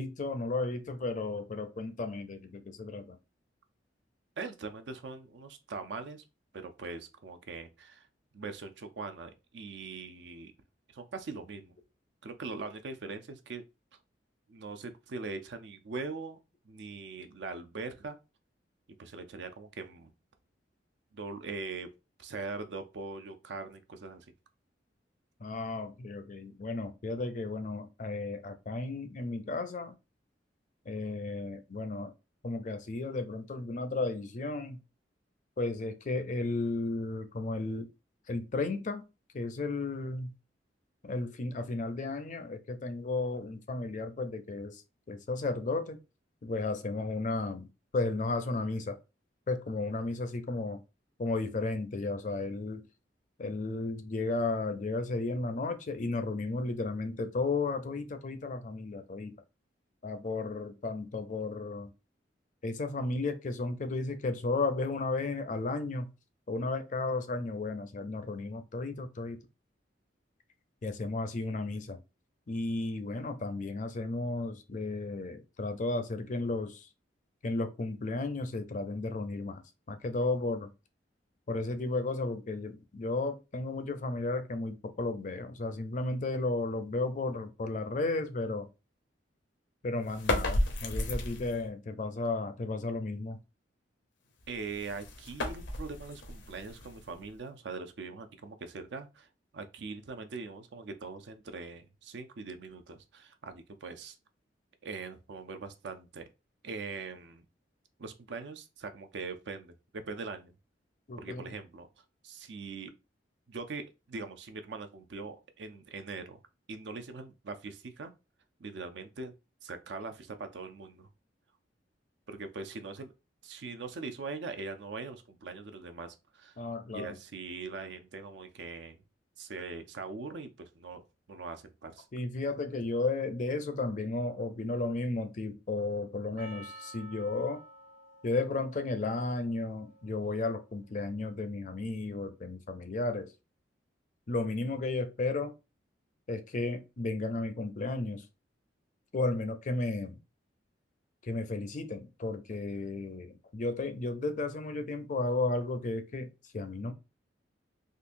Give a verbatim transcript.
visto, no lo he visto, pero, pero cuéntame de, de qué se trata. Eh, Literalmente son unos tamales, pero pues como que versión chocuana. Y son casi lo mismo. Creo que lo- la única diferencia es que no se, se le echa ni huevo ni la alberja. Y pues se le echaría como que mm, dol- eh, cerdo, pollo, carne, cosas así. Ah, ok, ok. Bueno, fíjate que, bueno, eh, acá en, en mi casa, eh, bueno, como que así de pronto alguna tradición, pues es que el, como el, el treinta que es el, el fin, a final de año, es que tengo un familiar, pues, de que es, que es sacerdote, y pues hacemos una, pues él nos hace una misa, pues como una misa así como, como diferente, ya, o sea, él, él llega, llega ese día en la noche y nos reunimos literalmente toda, todita, todita la familia, todita, ah, por, tanto por esas familias que son que tú dices que solo las ves una vez al año o una vez cada dos años, bueno, o sea, nos reunimos toditos, toditos y hacemos así una misa. Y bueno, también hacemos, eh, trato de hacer que en los, que en los cumpleaños se traten de reunir más, más que todo por, por ese tipo de cosas, porque yo, yo tengo muchos familiares que muy poco los veo, o sea, simplemente lo- los veo por, por las redes, pero, pero más nada. No sé si a ti te, te pasa, te pasa lo mismo. Eh, aquí el problema de los cumpleaños con mi familia, o sea, de los que vivimos aquí como que cerca, aquí literalmente vivimos como que todos entre cinco y diez minutos. Así que pues eh, nos podemos ver bastante. Em, los cumpleaños, o sea, como que depende, depende del año. Ok. Porque, por ejemplo, si yo que, digamos, si mi hermana cumplió en enero y no le hicimos la fiestica, literalmente se acaba la fiesta para todo el mundo. Porque pues si no se, si no se le hizo a ella, ella no va a ir a los cumpleaños de los demás. Ah, Y claro. así la gente como que se, se aburre y pues no, no lo hace, parce. Y fíjate que yo de, de eso también o- opino lo mismo, tipo, por lo menos, si yo, yo de pronto en el año, yo voy a los cumpleaños de mis amigos, de mis familiares, lo mínimo que yo espero es que vengan a mi cumpleaños, o al menos que me, que me feliciten, porque yo, te, yo desde hace mucho tiempo hago algo que es que si a mí no.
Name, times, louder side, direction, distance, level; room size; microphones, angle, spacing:
voice 1, 0.0-3.2 25.4-29.9 30.9-32.1 32.4-34.8 35.6-37.9 38.3-39.0 39.3-40.3 41.0-44.8 45.1-46.0 46.4-47.7 47.9-49.0 49.5-50.8 51.2-52.9 53.4-59.3 60.0-61.9 62.6-66.1 66.5-69.4 70.8-72.0 72.5-76.9 77.4-80.7 81.5-88.7 89.8-93.4 111.1-111.5 126.6-127.2 132.1-137.6 138.2-143.3 144.3-145.5 146.3-148.2 149.1-150.2 151.2-156.3 156.5-156.9, left 3 dB, 45° left, 0.5 m, -34 dB
voice 2, 4.4-6.2 6.5-8.1 8.3-10.5 10.9-11.7 12.2-13.6 14.5-18.2 19.0-20.1 21.1-21.9 22.2-24.3 94.5-99.3 99.5-104.2 104.8-106.3 106.6-107.4 108.0-110.5 111.2-111.9 112.2-112.9 113.5-116.4 116.7-118.1 118.6-119.3 119.6-121.1 122.3-123.1 123.4-126.6 126.9-129.0 129.4-132.1, right 4 dB, 70° right, 0.5 m, -42 dB
sound 1, 90.1-91.7 94.4-97.4, left 1 dB, 90° left, 0.8 m, -34 dB
Percussion, 136.4-140.9, right 2 dB, 40° right, 0.9 m, -52 dB
3.7 x 2.6 x 2.5 m
head